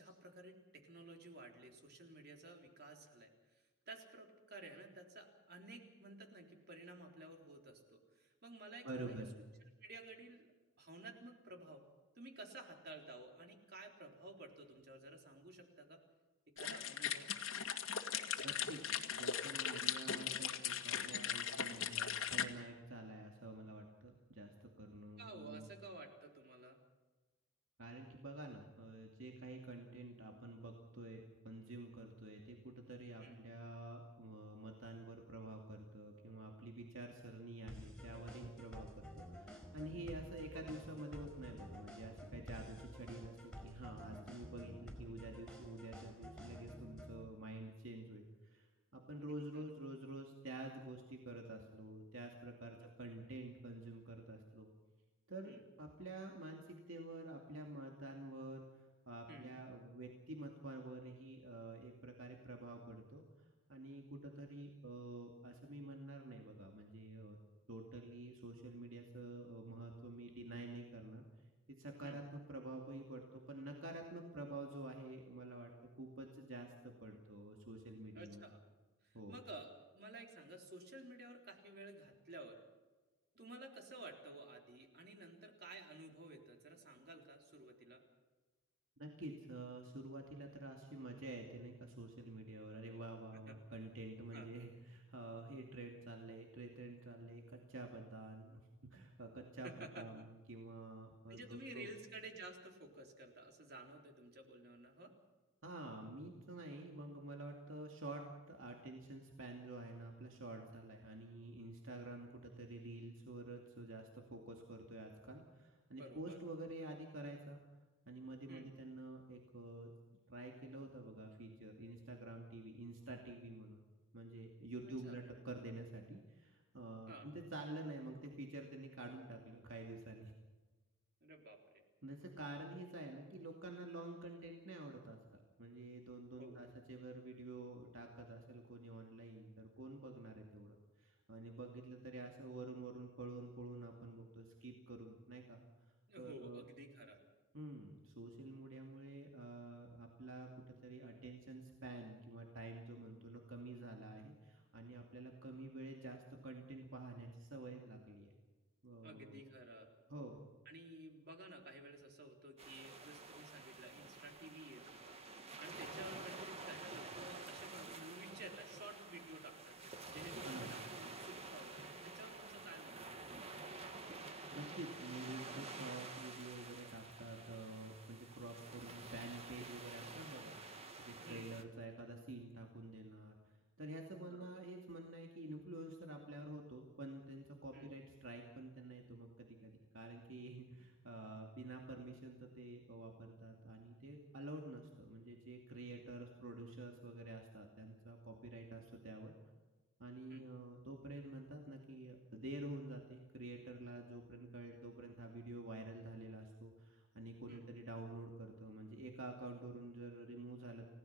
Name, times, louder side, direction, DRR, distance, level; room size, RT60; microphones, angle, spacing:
voice 1, 0.0-3.3 3.9-9.3 9.8-10.5 10.8-11.8 12.2-16.0 16.6-17.3 25.2-26.8 33.2-33.4 49.2-49.6 52.8-52.9 55.4-55.6 59.3-59.6 72.0-72.2 78.1-78.6 79.0-82.6 83.3-88.0 93.5-93.6 94.3-94.5 99.6-100.3 101.3-105.1 116.0-116.4 118.5-118.7 124.8-125.1 127.1-127.3 131.2-131.8 136.4-136.6 146.1-147.2 159.0-159.9 160.7-169.8 170.1-173.2 181.2-181.6 184.3-184.5 187.7-187.9 200.3-200.5 207.5-207.7, right 2 dB, 50° right, 3 dB, 3.8 m, -54 dB
voice 2, 8.8-9.2 18.4-18.9 19.2-25.7 27.8-38.9 39.1-48.7 48.9-54.7 55.3-55.5 55.8-63.2 63.7-67.4 67.7-71.3 71.7-72.2 72.5-75.7 76.0-78.5 79.1-79.4 89.0-101.9 105.6-117.6 118.1-119.9 120.3-123.8 124.1-130.3 132.0-135.2 135.6-145.6 146.2-146.6 147.5-158.3 158.8-159.4 160.1-160.4 170.4-170.7 174.5-199.3 200.0-210.9, right 2 dB, 80° right, 1 dB, 2.6 m, -50 dB
sound 1, 16.6-22.5, left 8 dB, 90° left, 1.9 m, -39 dB
sound 2, 37.7-47.3, equal, ahead, 4.9 m, -52 dB
sound 3, 162.6-181.6, right 3 dB, 30° right, 1.6 m, -50 dB
30.0 x 17.5 x 5.8 m, 1.2 s
head